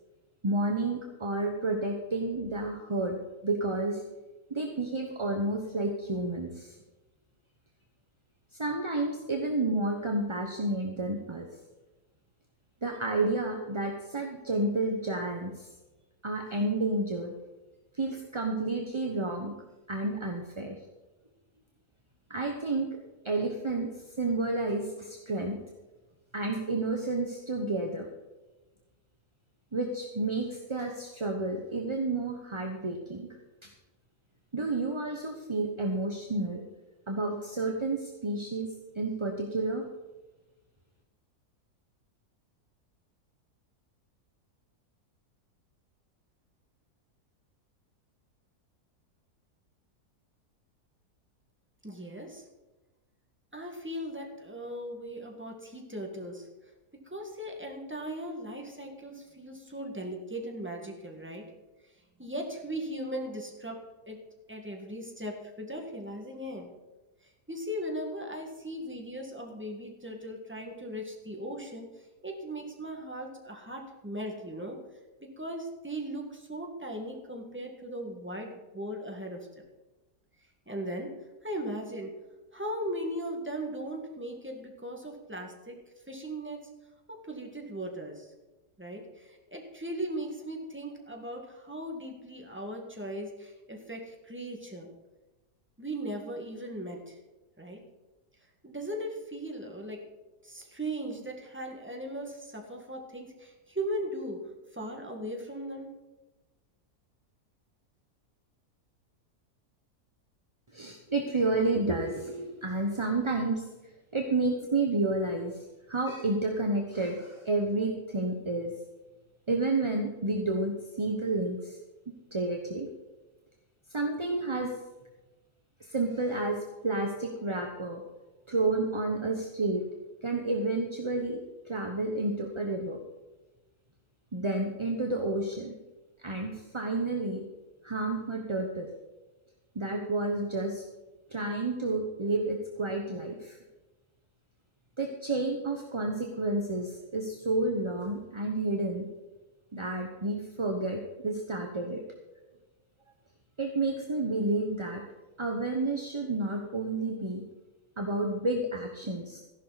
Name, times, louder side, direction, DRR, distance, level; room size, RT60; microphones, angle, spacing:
voice 1, 0.4-3.2 3.4-4.0 4.5-6.8 8.6-11.5 12.8-15.7 16.2-17.3 18.0-19.5 19.9-20.8 22.3-22.9 23.2-23.9 24.2-25.6 26.3-28.1 29.7-33.3 33.6-33.7 34.5-36.6 37.1-39.8 110.7-113.6 114.1-115.6 115.9-118.7 119.5-121.8 122.3-122.9 123.9-124.7 125.8-128.0 128.5-129.9 130.2-131.4 131.7-133.0 134.3-135.8 136.2-137.4 137.8-138.9 139.7-140.8 141.3-143.6 145.0-149.1 149.7-152.0 153.6-155.0 155.4-157.4 158.0-159.4, right 2 dB, 25° right, 2 dB, 0.8 m, -30 dB
voice 2, 51.8-52.5 53.5-56.5 56.9-61.5 62.2-63.8 64.1-64.2 64.5-66.7 67.2-71.9 72.2-74.8 75.2-79.5 80.6-81.1 81.4-82.1 82.5-85.8 86.1-86.6 87.2-88.3 88.8-94.9 95.8-97.2 97.6-97.8 98.6-100.0 100.4-104.5 104.7-105.9, right 1 dB, 5° right, 1 dB, 1.8 m, -38 dB
14.0 x 11.0 x 4.1 m, 1.1 s
omnidirectional pair, 1.7 m